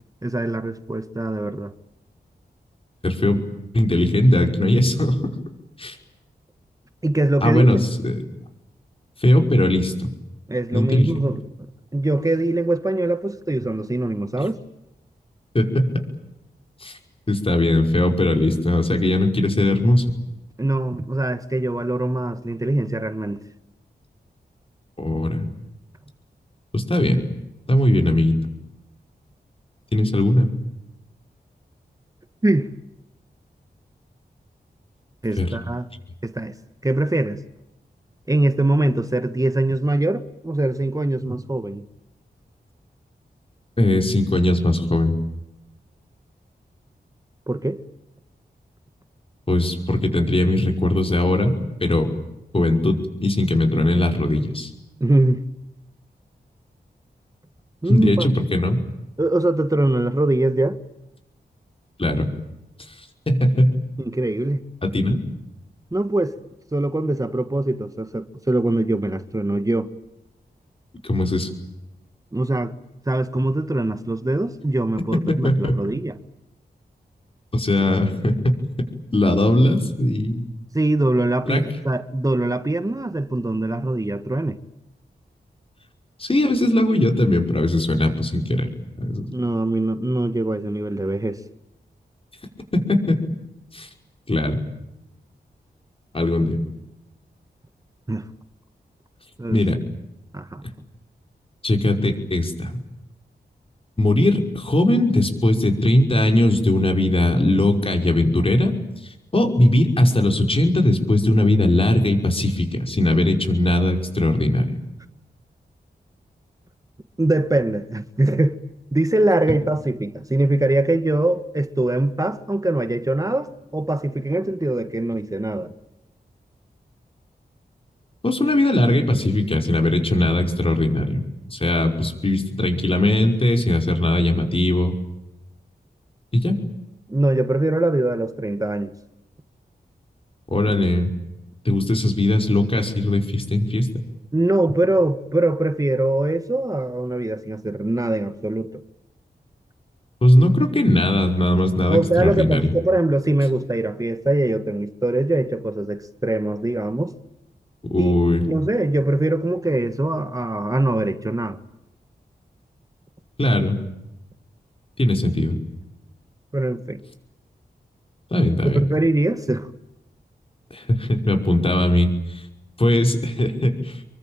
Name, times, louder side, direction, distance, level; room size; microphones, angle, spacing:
voice 1, 0.2-1.7 7.0-7.7 10.5-11.5 11.9-14.6 20.6-23.4 32.4-32.7 35.2-35.9 36.2-36.6 36.8-37.4 38.3-41.9 47.5-47.8 55.0-55.4 57.8-58.3 59.2-60.8 64.0-64.6 65.9-66.4 66.7-69.9 72.3-72.8 73.1-76.2 80.7-84.6 89.3-91.4 98.1-98.3 99.4-99.6 100.3-100.6 117.2-118.6 118.9-125.7 137.1-138.9 144.3-148.8 151.9-157.1 158.0-158.1 158.5-161.6 166.5-167.0 168.6-169.7, right 2 dB, 20° right, 1.6 m, -22 dB
voice 2, 3.0-3.4 3.7-5.2 5.8-6.0 7.4-8.2 9.2-10.1 10.7-11.1 15.5-15.9 16.8-17.0 17.3-20.1 25.0-25.5 26.7-27.2 27.7-28.3 29.9-30.5 35.4-35.5 43.8-45.2 49.5-52.1 52.5-54.7 57.9-58.8 62.0-62.3 63.3-63.7 64.8-65.2 71.1-71.5 75.3-75.8 77.5-78.5 79.1-80.4 81.5-81.6 86.2-88.7 89.0-89.2 92.7-93.2 93.7-93.9 94.3-94.6 96.1-96.6 99.5-99.8 101.6-102.7 104.0-108.7 109.3-114.7 128.2-135.0 136.3-136.6 140.5-141.1 141.6-143.9 150.2-152.7 157.9-158.4 163.4-163.8 165.0-165.6 168.3-168.8 170.7-172.1 172.8-173.9, left 1 dB, 35° left, 5.6 m, -19 dB
28.0 x 23.5 x 9.1 m
wide cardioid pair, 80°, 17 cm